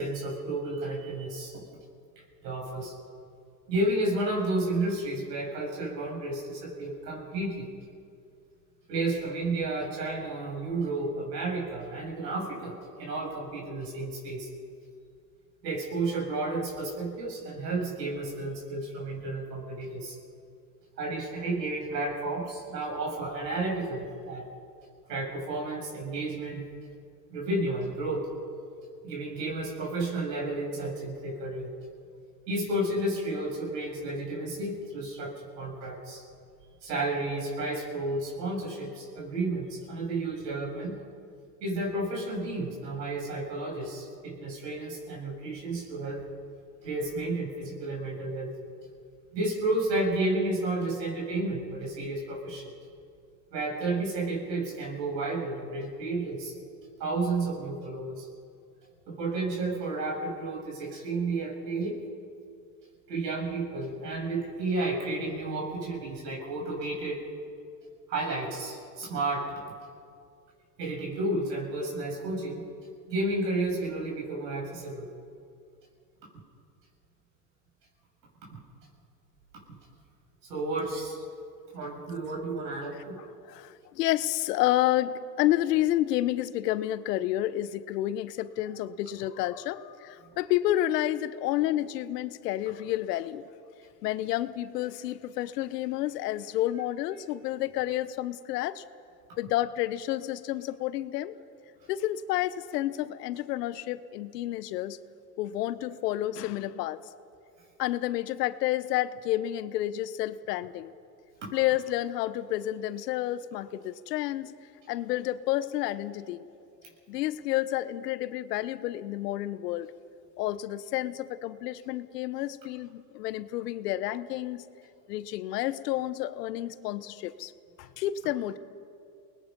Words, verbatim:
sense of global connectedness it offers. Gaming is one of those industries where cultural boundaries disappear completely. Players from India, China, Europe, America, and even Africa can all compete in the same space. The exposure broadens perspectives and helps gamers learn skills from internal competitors. Additionally, gaming platforms now offer analytical that track performance, engagement, revenue, and growth, giving gamers professional level insights into their career. Esports industry also brings legitimacy through structured contracts. Salaries, prize pools, sponsorships, agreements. Another huge development is that professional teams now hire psychologists, fitness trainers, and nutritionists to help players maintain physical and mental health. This proves that gaming is not just entertainment but a serious profession, where thirty second clips can go viral and bring creators thousands of new followers. The potential for rapid growth is extremely appealing to young people, and with A I creating new opportunities like automated highlights, smart editing tools, and personalized coaching, gaming careers will only become more accessible. So, what's what do, what do you want to add? Yes, uh, another reason gaming is becoming a career is the growing acceptance of digital culture, where people realize that online achievements carry real value. Many young people see professional gamers as role models who build their careers from scratch without traditional systems supporting them. This inspires a sense of entrepreneurship in teenagers who want to follow similar paths. Another major factor is that gaming encourages self branding. Players learn how to present themselves, market their strengths, and build a personal identity. These skills are incredibly valuable in the modern world. Also, the sense of accomplishment gamers feel when improving their rankings, reaching milestones, or earning sponsorships keeps them motivated.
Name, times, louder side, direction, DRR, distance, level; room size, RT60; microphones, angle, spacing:
voice 1, 0.0-1.8 2.4-2.9 3.7-7.7 8.9-14.5 15.6-20.2 21.0-24.5 25.1-26.7 27.3-28.3 29.0-31.7 32.5-36.2 36.8-41.0 41.6-46.2 46.8-48.5 49.3-52.7 53.5-56.5 57.0-58.3 59.1-62.0 63.1-67.2 68.1-69.5 70.8-72.7 73.1-75.1 78.5-78.6 80.5-81.2 81.7-83.2 111.4-111.5, right 2 dB, 85° right, -1 dB, 7.2 m, -32 dB
voice 2, 83.5-93.5 94.0-98.8 99.4-101.3 101.9-105.0 105.4-107.0 107.8-110.9 111.5-114.5 114.9-116.5 117.1-119.9 120.4-124.6 125.1-127.5 127.8-128.6, left 14 dB, 70° left, 14 dB, 1.2 m, -30 dB
29.0 x 20.0 x 5.4 m, 2.4 s
supercardioid pair, 115°, 49 cm